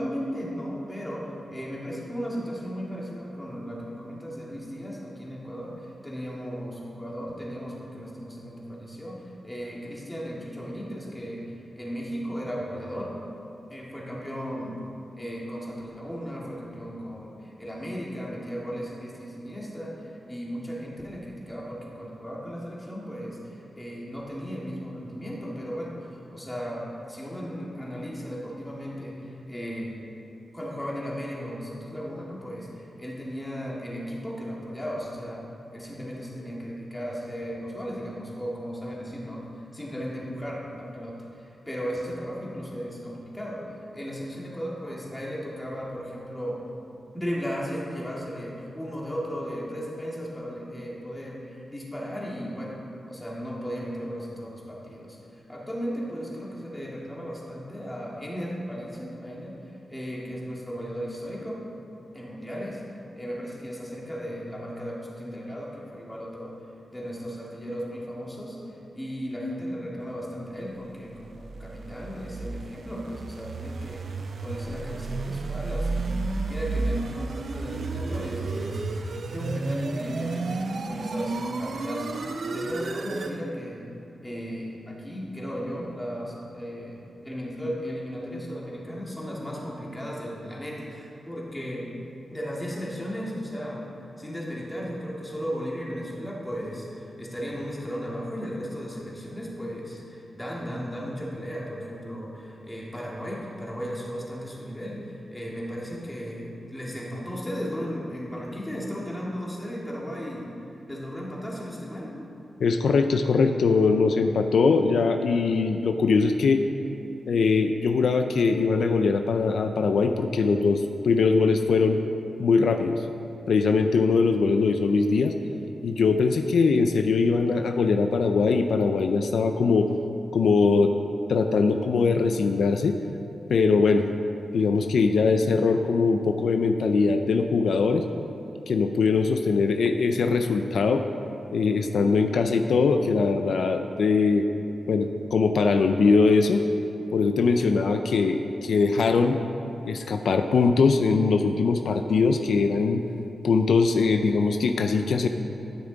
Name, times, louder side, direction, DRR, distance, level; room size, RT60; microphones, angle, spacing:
voice 1, 0.0-13.1 13.7-14.8 15.1-30.0 30.5-35.4 35.7-43.6 43.9-46.6 47.1-52.8 53.1-59.6 59.9-61.6 62.1-62.8 63.2-66.5 66.9-74.0 74.4-78.8 79.3-83.9 84.2-91.9 92.3-93.8 94.2-110.5 110.9-112.1, equal, 10° left, -5 dB, 1.9 m, -35 dB
sound 1, 71.2-83.4, right 3 dB, 55° right, 0.6 m, -32 dB
voice 2, 112.6-116.6 117.3-122.0 122.4-123.1 123.5-125.3 125.8-129.9 130.3-130.9 131.3-133.0 133.5-134.0 134.5-138.0 138.7-141.0 141.5-144.5 144.9-146.6 147.1-149.4 149.8-153.0 153.4-155.3, left 4 dB, 75° left, 6 dB, 0.5 m, -22 dB
12.5 x 9.6 x 3.9 m, 3.0 s
wide cardioid pair, 155°, 0 cm